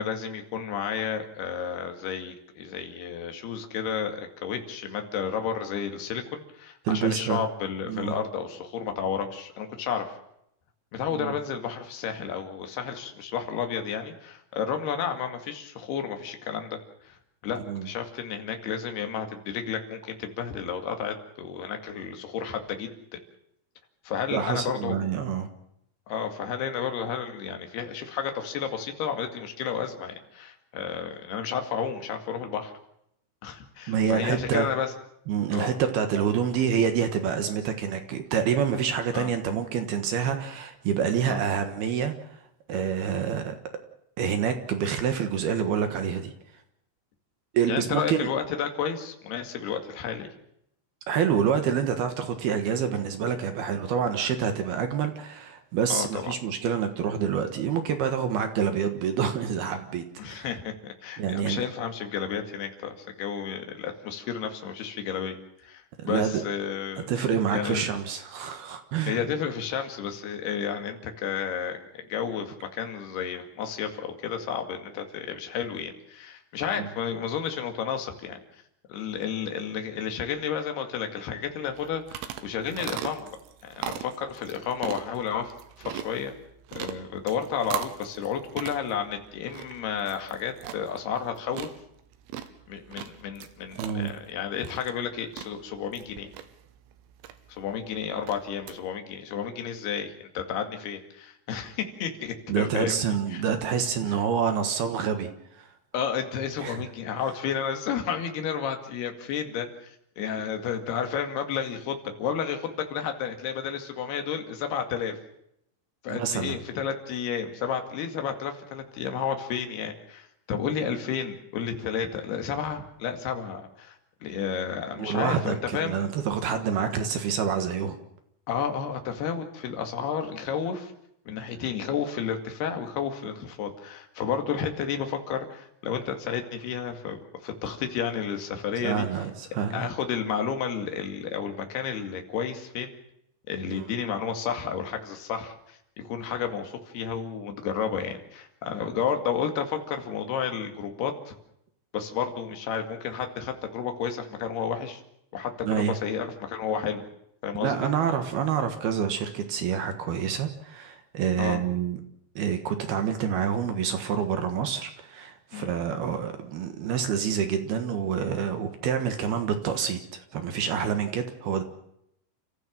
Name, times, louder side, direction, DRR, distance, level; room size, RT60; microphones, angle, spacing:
voice 1, 0.0-10.2 10.9-17.2 17.4-22.9 24.0-25.1 26.1-32.7 33.4-34.9 35.5-35.7 39.1-39.3 41.3-41.4 47.7-50.3 55.9-56.3 60.2-65.4 65.6-67.8 69.1-78.4 78.9-83.4 83.6-85.5 85.8-86.3 86.7-91.7 92.7-96.3 97.5-103.4 105.9-115.2 116.0-126.0 128.5-130.9 131.3-139.1 139.7-142.9 143.5-145.8 146.0-151.3 151.9-155.0 155.3-157.0 157.4-157.9 161.4-161.6 165.5-165.8, left 7 dB, 60° left, 5 dB, 3.9 m, -31 dB
voice 2, 6.8-7.4 7.9-8.1 11.1-11.3 17.7-17.9 24.3-25.5 33.9-34.7 35.3-42.1 42.7-43.6 44.2-46.3 47.5-48.3 51.1-60.5 61.2-61.6 66.0-66.4 67.1-69.2 76.8-76.9 93.8-94.1 102.5-105.7 106.6-106.8 116.1-116.6 125.0-128.0 138.8-139.9 143.7-143.8 155.6-156.0 157.6-162.0 162.4-171.6, right 8 dB, 65° right, 7 dB, 3.0 m, -27 dB
sound 1, 81.7-98.8, right 11 dB, 80° right, 3.8 m, -40 dB
29.5 x 15.0 x 7.6 m, 0.76 s
omnidirectional pair, 5.7 m